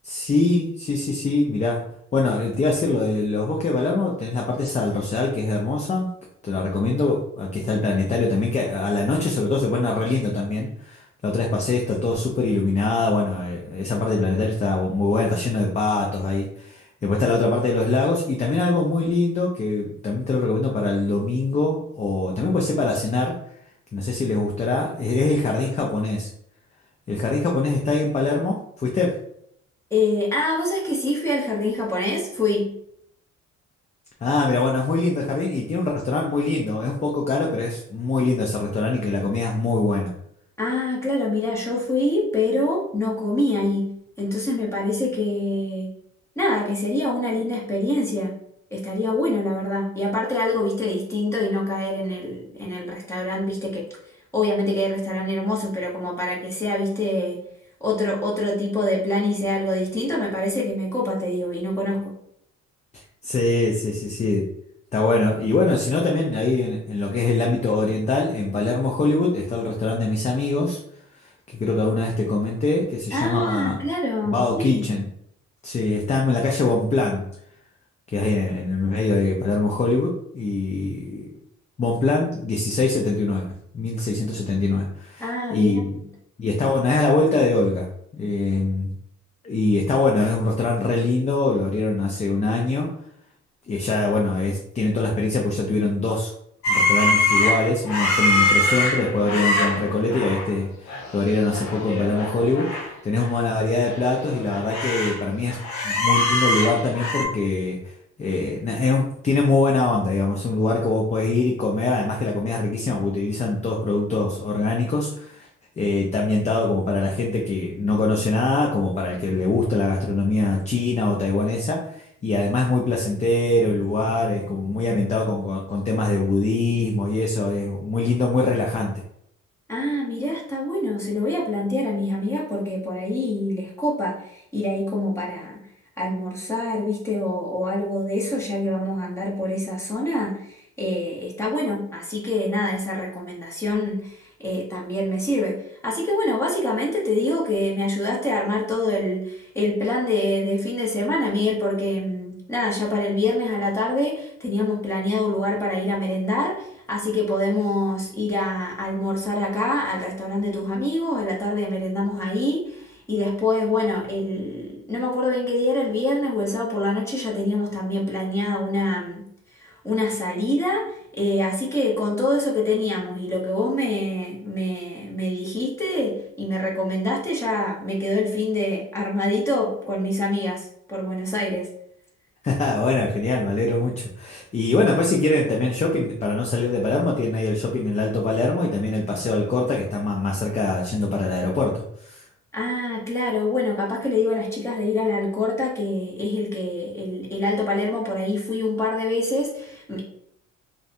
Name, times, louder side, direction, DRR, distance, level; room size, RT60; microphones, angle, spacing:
voice 1, 0.0-1.8 2.1-6.1 6.4-23.4 23.9-26.3 27.1-29.1 34.2-40.1 63.2-64.4 64.9-70.8 71.1-73.8 74.3-75.1 75.6-77.2 78.1-81.3 81.8-83.5 83.7-86.0 86.4-87.9 88.1-88.9 89.4-92.9 93.7-96.3 96.7-105.6 105.8-115.5 115.8-129.0 182.4-192.3, left 3 dB, 25° left, 0 dB, 0.4 m, -23 dB
voice 2, 29.9-32.7 40.6-45.9 46.4-48.3 48.7-53.8 54.3-57.4 57.8-62.1 73.1-74.9 85.2-85.8 129.7-135.6 136.0-169.2 169.6-181.7 192.5-200.0, left 2 dB, 10° left, -4 dB, 0.8 m, -25 dB
sound 1, 96.6-100.5 100.9-101.1 101.4-102.9 103.2-103.3 103.9-105.2 105.5-107.2, left 2 dB, 70° left, 0.7 m, -23 dB
2.5 x 2.2 x 2.5 m, 0.72 s
cardioid pair, 90°, 30 cm